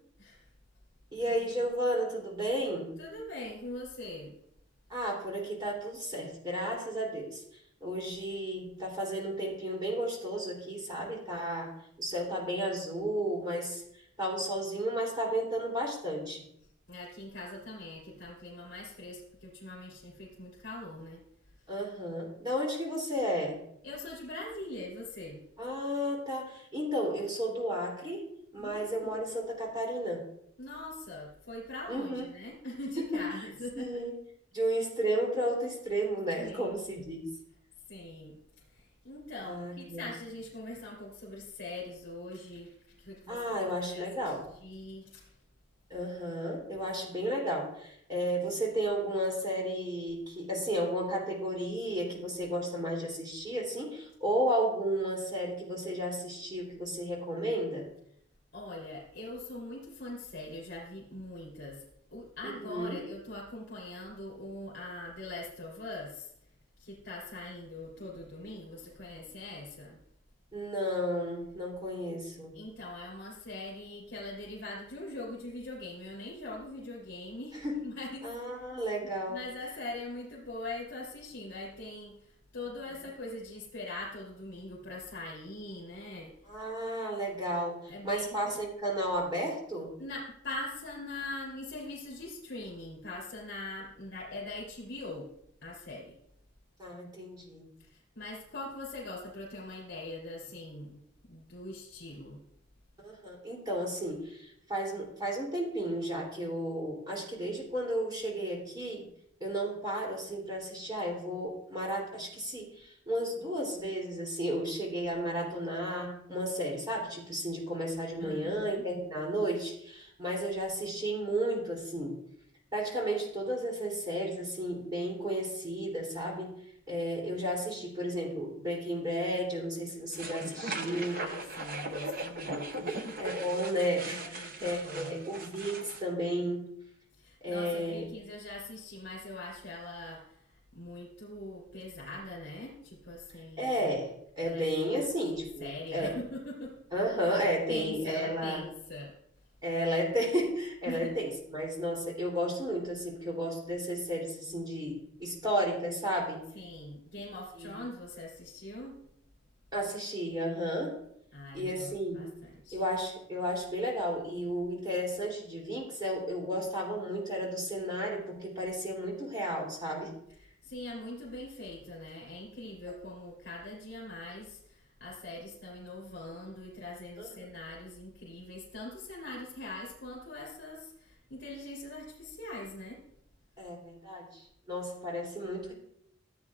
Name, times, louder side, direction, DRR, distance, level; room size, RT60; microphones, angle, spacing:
voice 1, 0.2-0.5 1.2-1.3 1.6-1.7 3.0-4.3 16.9-21.2 23.8-25.4 28.6-29.1 30.6-34.0 36.4-36.8 37.9-43.7 43.9-44.3 44.6-45.3 58.5-61.8 62.1-66.3 66.8-70.0 72.5-78.3 78.5-78.6 79.0-86.3 87.9-88.6 90.0-95.3 95.6-96.2 97.8-101.0 101.3-102.4 118.2-118.8 131.1-133.2 134.2-135.1 137.2-143.9 144.4-145.1 145.3-146.8 147.7-149.1 150.8-151.1 156.5-159.0 161.3-162.8 170.6-183.0, left 2 dB, 70° left, -5 dB, 3.3 m, -42 dB
voice 2, 1.1-2.9 4.9-7.4 7.8-13.8 14.2-16.4 21.7-23.6 25.6-28.3 28.5-30.2 31.9-32.2 33.1-33.2 33.7-34.1 34.5-37.3 39.4-40.0 43.3-44.4 45.9-57.9 62.4-63.0 70.5-72.5 77.6-77.8 78.2-79.4 86.5-89.9 96.8-97.7 103.0-109.1 109.4-122.2 122.7-126.5 126.9-131.2 133.2-136.7 137.4-138.0 143.6-146.2 146.9-148.6 149.6-156.4 157.6-157.7 159.7-161.0 161.5-162.3 162.7-170.1 177.2-177.5 183.6-185.7, equal, 20° right, -2 dB, 3.1 m, -33 dB
sound 1, 130.1-136.0, right 2 dB, 50° right, 0.8 m, -39 dB
15.0 x 8.3 x 2.4 m, 0.74 s
head